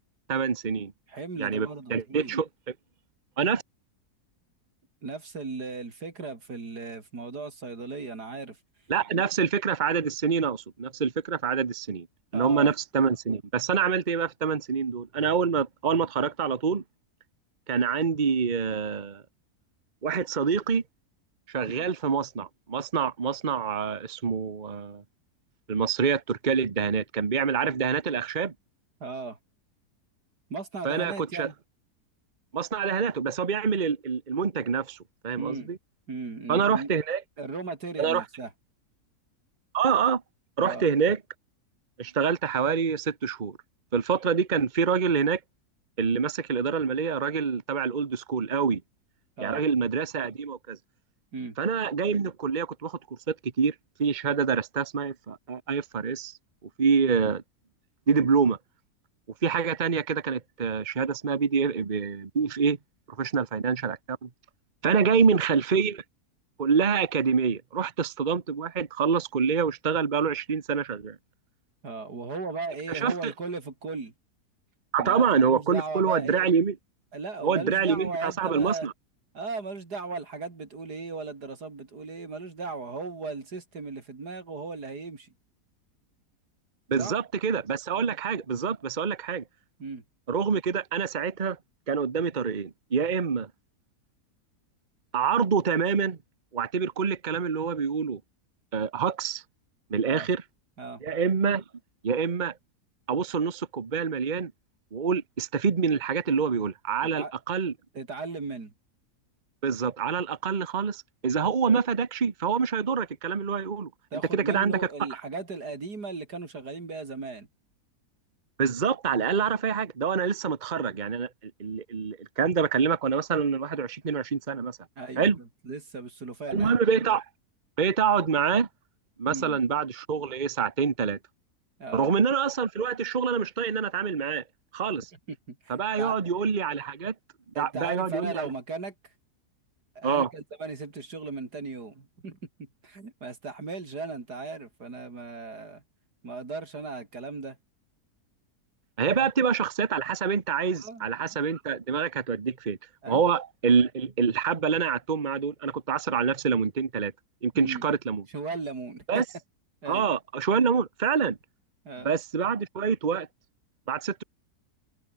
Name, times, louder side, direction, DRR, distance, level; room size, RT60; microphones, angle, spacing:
voice 1, 0.3-0.9 1.4-2.5 3.4-3.6 8.9-12.1 12.3-16.8 17.7-19.2 20.0-20.8 21.5-25.0 25.7-28.5 30.8-31.5 32.5-35.0 35.2-35.8 36.5-37.2 38.0-38.2 39.7-40.2 40.6-41.2 42.0-43.6 43.9-45.4 46.0-48.8 49.4-50.8 51.6-53.0 53.3-56.3 56.8-57.4 58.1-58.6 59.4-62.8 63.2-64.3 64.8-66.0 66.6-71.2 72.9-73.3 74.9-76.7 77.4-78.9 86.9-89.4 90.3-91.6 91.9-93.5 95.1-96.2 96.5-98.2 98.7-99.4 99.9-100.4 101.0-101.6 102.0-102.5 103.1-104.5 104.9-107.7 109.6-113.9 114.3-114.8 115.1-115.2 118.6-121.3 121.6-124.8 125.2-125.4 126.5-127.2 127.8-128.7 129.2-131.2 131.9-134.4 134.7-135.1 135.7-137.1 137.6-138.5 140.0-140.3 149.0-152.8 153.1-157.1 157.4-158.2 159.1-159.2 159.9-161.4 162.0-163.3 163.9-164.2, right 6 dB, 30° right, 1.2 m, -26 dB
voice 2, 1.1-2.4 5.0-8.6 12.3-12.7 21.8-21.9 29.0-29.4 30.5-31.5 35.4-35.7 36.1-36.9 37.4-38.5 40.6-40.8 49.4-49.6 51.3-51.6 64.8-65.1 71.8-74.1 75.0-76.5 77.1-78.9 79.3-85.3 87.0-87.1 87.9-88.2 89.8-90.0 100.0-100.3 100.8-101.0 107.1-107.3 107.9-108.7 114.1-117.5 119.7-119.9 125.0-126.7 129.3-129.6 131.8-132.1 135.3-136.2 137.6-138.9 140.0-145.8 146.2-147.6 149.2-149.3 150.7-151.4 153.0-153.2 157.5-157.9 158.3-159.2 159.8-160.1 161.8-162.1, right 4 dB, 90° right, 4.0 m, -37 dB
open air
omnidirectional pair, 1.7 m